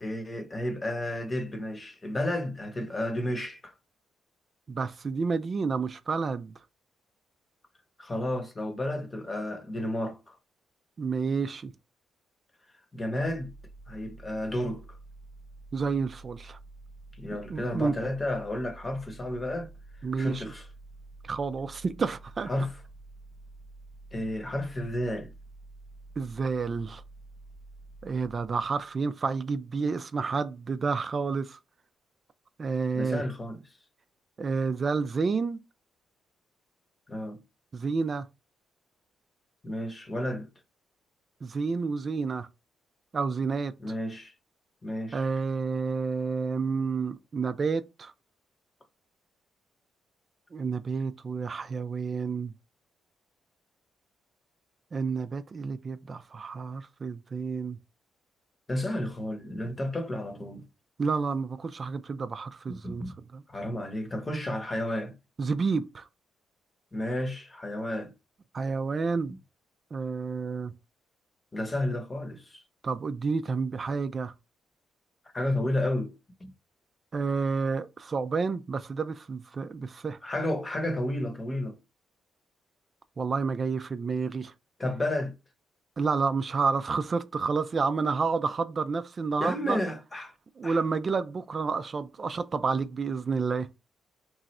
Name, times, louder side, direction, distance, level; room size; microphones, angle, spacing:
voice 1, 0.0-3.7 8.0-10.4 12.9-13.5 13.9-14.8 17.2-19.7 20.2-20.7 22.5-22.7 24.1-25.3 32.9-33.6 37.1-37.4 39.6-40.5 43.8-44.3 44.8-45.3 58.7-60.7 62.7-63.1 63.5-65.1 66.9-68.1 71.5-72.6 75.3-76.1 76.4-76.5 80.2-81.8 84.8-85.3 89.4-90.3 90.6-90.8, left 1 dB, 25° left, 0.9 m, -32 dB
voice 2, 4.7-6.5 11.0-11.7 15.7-16.6 17.5-18.0 20.0-20.4 21.2-22.7 26.2-27.0 28.0-31.6 32.6-33.2 34.4-35.6 37.7-38.3 41.4-42.5 43.1-43.7 45.1-48.1 50.5-52.5 54.9-57.8 61.0-63.0 63.3-63.4 65.4-66.1 68.5-69.3 69.9-70.7 72.8-74.3 77.1-80.2 83.2-84.5 86.0-89.8 90.6-93.7, right 4 dB, 45° right, 0.4 m, -30 dB
sound 1, 13.2-29.0, right 2 dB, 60° left, 0.4 m, -49 dB
3.1 x 2.4 x 4.1 m
cardioid pair, 75°, 0 cm